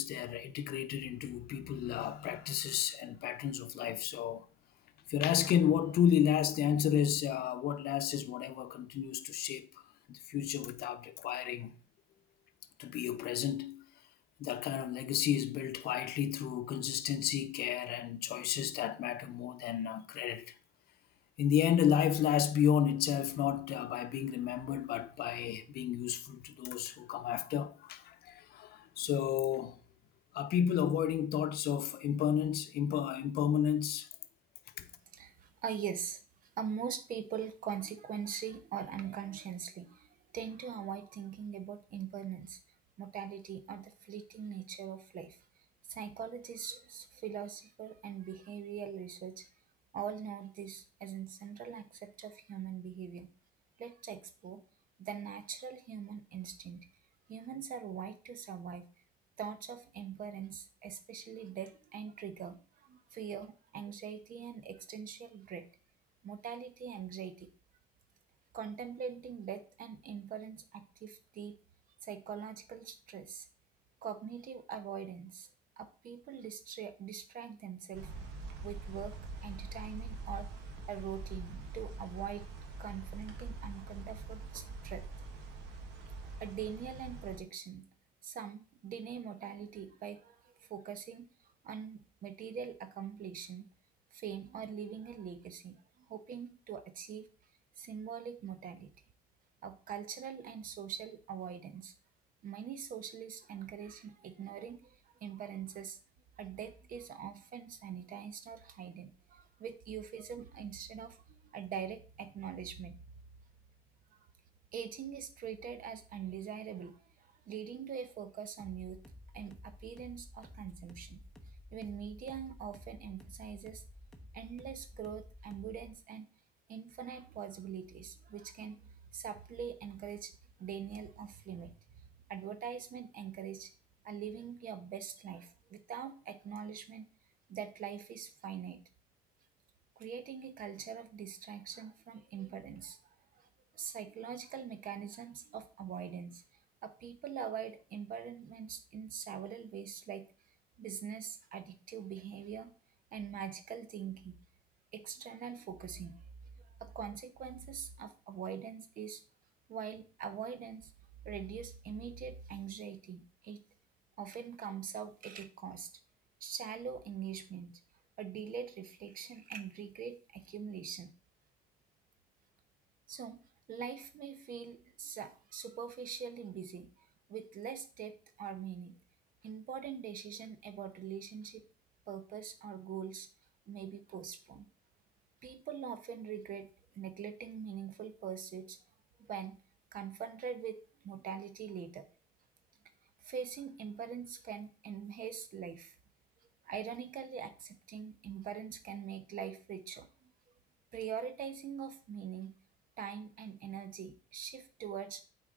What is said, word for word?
they're integrated into people uh, practices and patterns of life. So if you're asking what truly lasts, the answer is uh, what lasts is whatever continues to shape the future without requiring to be your present. That kind of legacy is built quietly through consistency, care, and choices that matter more than uh, credit. In the end, a life lasts beyond itself, not uh, by being remembered, but by being useful to those who come after. So, are people avoiding thoughts of impermanence? Imper- impermanence? Uh, yes, uh, most people consequently or unconsciously tend to avoid thinking about impermanence, mortality, or the fleeting nature of life. Psychologists, philosophers, and behavioral research all note this as a central aspect of human behavior. Let's explore the natural human instinct. Humans are wired to survive. Thoughts of impermanence, especially death and trigger fear, anxiety, and existential dread, mortality anxiety. Contemplating death and inference active deep psychological stress, cognitive avoidance. A people distra- distract themselves with work, entertainment, or a routine to avoid confronting uncomfortable truth. A denial and projection. Some deny mortality by focusing on material accomplishment, fame, or leaving a legacy, hoping to achieve symbolic mortality. A cultural and social avoidance. Many socialists encourage ignoring inferences. A death is often sanitized or hidden with euphemism instead of a direct acknowledgement. Aging is treated as undesirable, leading to a focus on youth and appearance or consumption. Even media often emphasizes endless growth, abundance, and infinite possibilities, which can subtly encourage denial of limit. Advertisement encourage a living your best life without acknowledgement that life is finite, creating a culture of distraction from impotence. Psychological mechanisms of avoidance. A people avoid impairments in several ways like business, addictive behavior, and magical thinking. External focusing. A consequences of avoidance is while avoidance reduces immediate anxiety, it often comes out at a cost. Shallow engagement, a delayed reflection and regret accumulation. So, life may feel su- superficially busy with less depth or meaning. Important decisions about relationship, purpose, or goals may be postponed. People often regret neglecting meaningful pursuits when confronted with mortality later. Facing impermanence can enhance life. Ironically, accepting impermanence can make life richer. Prioritizing of meaning, time, and energy shift towards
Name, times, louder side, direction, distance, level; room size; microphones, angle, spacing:
voice 1, 0.0-4.5 5.1-9.7 10.1-11.7 12.8-13.8 14.4-20.5 21.4-29.8 30.3-34.1 34.8-34.9, left 9 dB, 65° left, 0.7 m, -32 dB
voice 2, 35.1-42.6 43.0-45.5 45.9-49.5 49.9-53.3 53.8-54.6 55.0-56.9 57.3-58.9 59.4-65.7 66.2-67.5 68.5-71.6 72.0-73.5 74.0-75.5 75.8-78.1 78.6-79.1 79.4-80.5 80.9-82.5 82.8-85.0 86.4-87.9 88.2-91.3 91.6-93.7 94.1-97.3 97.8-98.9 99.6-101.9 102.4-106.0 106.4-111.2 111.5-113.0 114.7-119.0 119.3-121.2 121.7-123.8 124.3-126.3 126.7-128.8 129.1-131.7 132.3-133.7 134.0-137.1 137.5-138.8 140.0-143.0 143.3-143.5 143.7-146.4 146.8-150.3 150.8-152.7 153.1-154.4 154.9-156.2 156.8-159.2 159.7-160.9 161.2-163.6 164.2-165.9 166.4-167.8 168.2-171.1 173.1-173.4 173.7-179.0 179.4-181.6 182.1-183.3 183.7-184.7 185.4-188.8 189.2-189.6 189.9-192.1 193.2-195.9 196.6-200.3 200.9-202.6 203.0-205.2, right 8 dB, 55° right, 1.0 m, -43 dB
sound 1, 77.9-87.4, right 3 dB, 85° right, 1.4 m, -44 dB
sound 2, 118.6-126.0, left 1 dB, 5° left, 1.1 m, -53 dB
8.2 x 4.5 x 3.8 m
cardioid pair, 110°, 17 cm